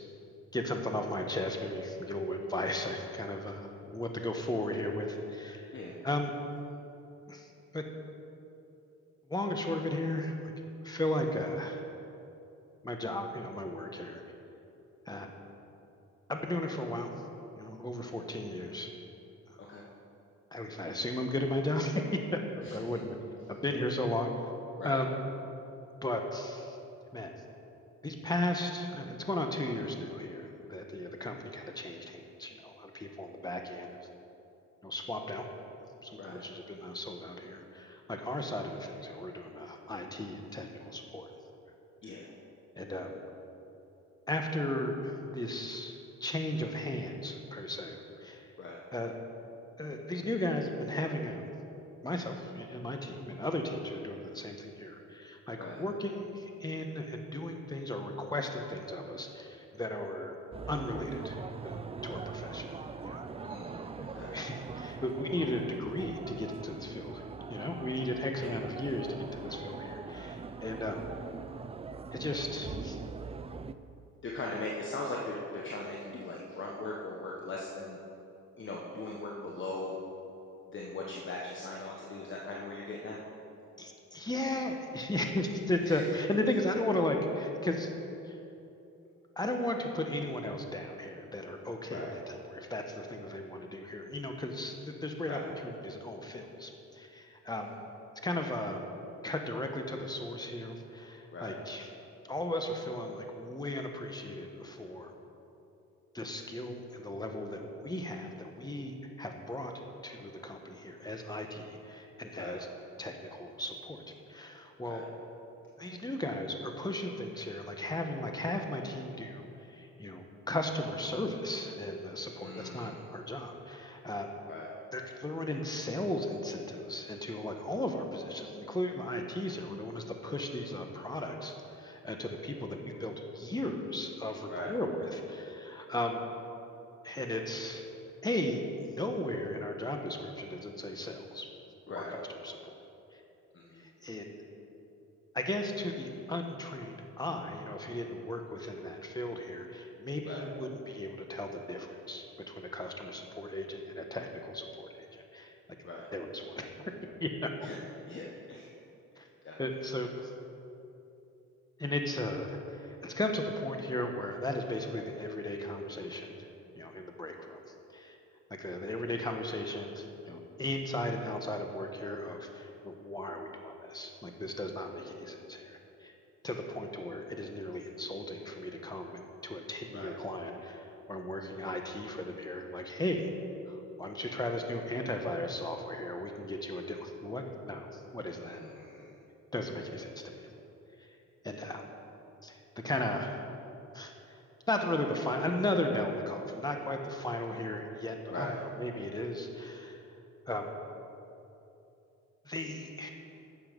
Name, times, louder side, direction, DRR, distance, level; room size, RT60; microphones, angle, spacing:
voice 1, 0.5-6.3 7.3-7.8 9.3-10.5 10.8-11.9 12.8-14.2 15.0-15.3 16.3-17.1 17.6-18.9 19.5-19.6 20.5-22.0 22.3-23.2 23.5-24.3 24.8-25.2 26.0-26.8 27.1-27.3 28.0-34.0 34.8-35.4 36.0-41.3 42.8-43.2 44.3-48.5 48.9-49.1 49.8-51.5 52.0-60.3 60.7-62.7 63.0-63.2 64.0-67.2 67.5-71.1 72.1-73.0 83.8-87.9 88.3-88.4 89.4-95.4 95.6-97.8 98.2-98.8 99.2-101.9 102.3-105.1 106.1-109.7 110.0-112.7 113.0-114.0 114.3-115.0 115.8-124.3 124.9-136.2 137.0-137.8 138.2-141.5 142.0-142.7 143.1-143.2 143.8-144.4 145.3-155.5 156.1-156.9 157.2-157.5 159.2-159.3 159.6-160.3 161.8-166.3 166.7-167.6 167.9-168.2 168.6-176.1 176.4-183.3 183.7-188.6 189.5-190.5 191.0-191.1 191.4-191.9 192.4-193.4 193.9-194.1 194.7-200.0 200.5-200.7 202.4-203.1, left 1 dB, 15° left, 4 dB, 1.3 m, -36 dB
voice 2, 22.6-23.0 24.8-25.0 36.2-36.4 42.0-42.3 48.6-48.8 55.6-55.8 63.4-64.4 68.4-68.6 74.2-78.0 78.6-79.9 80.7-83.2 85.8-86.1 91.9-92.1 95.2-95.5 101.3-101.6 112.3-112.6 114.8-115.0 122.4-123.0 124.5-124.7 134.5-134.7 141.9-142.1 143.5-143.9 150.2-150.5 155.8-156.1 157.6-157.8 158.1-158.7 159.4-159.6 179.9-180.2 188.4-189.2 198.3-198.6, left 2 dB, 40° left, -1 dB, 1.3 m, -40 dB
sound 1, 60.5-73.7, right 5 dB, 20° right, 0.4 m, -42 dB
11.5 x 7.2 x 5.4 m, 2.8 s
cardioid pair, 90°, 30 cm